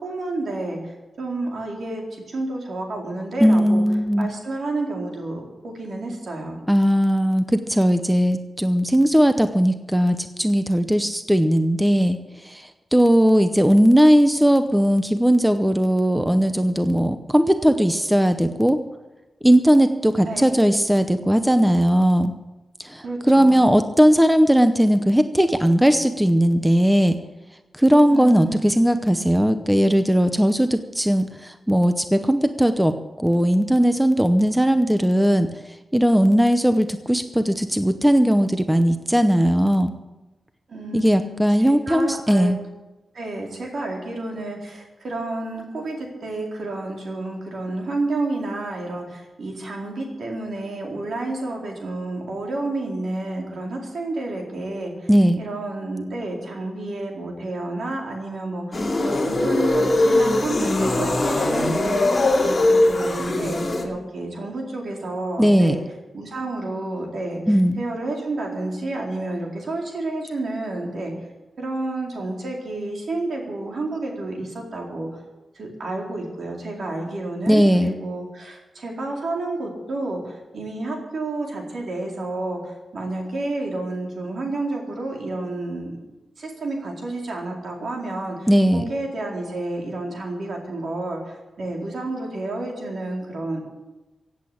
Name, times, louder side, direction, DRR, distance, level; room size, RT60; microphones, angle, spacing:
voice 1, 0.0-3.8 4.2-6.6 20.2-20.6 23.0-23.7 28.1-29.0 40.7-42.5 43.1-55.1 55.4-65.8 66.1-71.1 71.6-75.2 75.5-86.0 86.4-93.6, right 2 dB, 65° right, 0 dB, 4.1 m, -30 dB
voice 2, 3.4-4.3 6.7-12.2 12.4-18.8 19.4-22.3 22.8-27.2 27.7-35.5 35.9-39.9 40.9-42.6 55.1-55.4 65.4-65.7 67.5-67.8 77.5-77.9 88.5-88.8, equal, 5° right, 9 dB, 0.7 m, -18 dB
zombies ambient (immolation), 58.7-63.8, left 2 dB, 30° left, 2.6 m, -20 dB
16.5 x 8.4 x 8.7 m, 1.1 s
wide cardioid pair, 130°, 0 cm